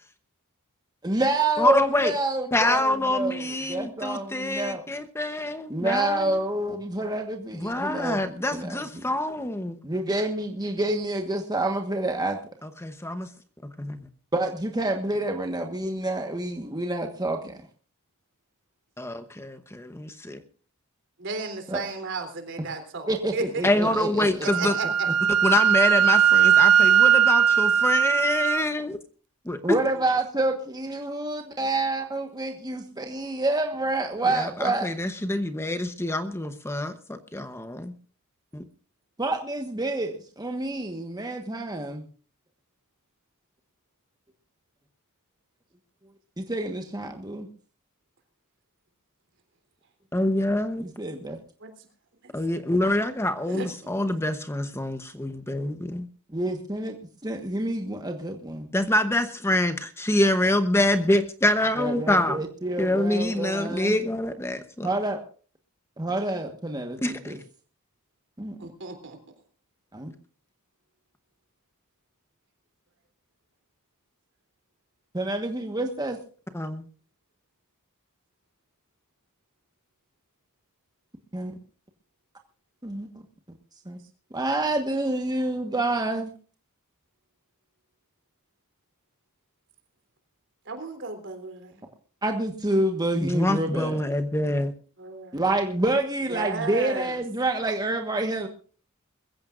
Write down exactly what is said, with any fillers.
No. Hold on, wait. No, Count no, on no. me That's through thick no. and thin. No. You put on the feet. What? No. That's a good no. song. You gave me. You gave me a good song. I'm gonna play that after. Okay, so I'm a. Okay. But you can't play that right now. We not. We we not talking. Okay. Okay. Let me see. They in the same house and they not talking. Hey, hold on, wait, because look, look, when I'm mad at my friends, I play, what about your friends? What about your you down when you stay around? What, yeah, what? I play that shit, they be mad as shit. I don't give a fuck. Fuck y'all. Fuck this bitch on me, man time. You taking the shot, boo? Oh, yeah? You said that. What's Oh yeah, Larry, I got all the all the best friend songs for you, baby. Yeah, send it. Send, give me one, a good one. That's my best friend. She a real bad bitch, got her own car. You don't need no nigga on that. Hold up, hold up, Penelope. Penelope, what's that? Um, Why do you buy? I want to go bowling. I do too, boogie. Drunk bowling at that. Like boogie, yes. Like dead ass drunk, like everybody here.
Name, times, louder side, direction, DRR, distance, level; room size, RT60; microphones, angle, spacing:
voice 1, 1.0-4.8 5.7-8.2 8.5-9.0 9.8-12.4 14.3-17.6 21.7-21.8 23.1-24.7 29.6-34.9 39.2-42.0 46.4-47.5 50.8-51.4 56.3-57.0 57.2-58.7 61.8-64.0 64.8-65.2 66.0-67.4 68.4-68.5 69.9-70.1 75.1-76.2 81.3-81.5 82.8-83.1 83.8-84.0 84.3-86.3 92.2-94.0 95.3-98.5, right 2 dB, 20° right, 3 dB, 1.3 m, -28 dB
voice 2, 1.6-2.1 2.5-6.4 7.5-9.8 12.6-13.3 13.8-14.0 19.0-20.4 23.6-24.7 25.4-29.0 29.4-29.8 34.3-37.9 38.5-38.6 50.1-50.8 52.3-56.0 58.7-62.4 62.8-64.9 67.0-67.3 76.5-76.9 93.2-94.7, left 1 dB, 10° left, 9 dB, 0.9 m, -26 dB
voice 3, 21.2-23.7 24.4-25.1 51.6-51.7 53.4-53.7 53.9-54.2 62.8-63.0 68.6-69.2 90.7-91.7 95.0-95.3 96.3-97.2, right 3 dB, 60° right, 7 dB, 3.4 m, -34 dB
Wind instrument woodwind instrument, 24.5-28.6, right 8 dB, 75° right, 0.5 m, -19 dB
22.0 x 15.0 x 2.5 m, 0.40 s
head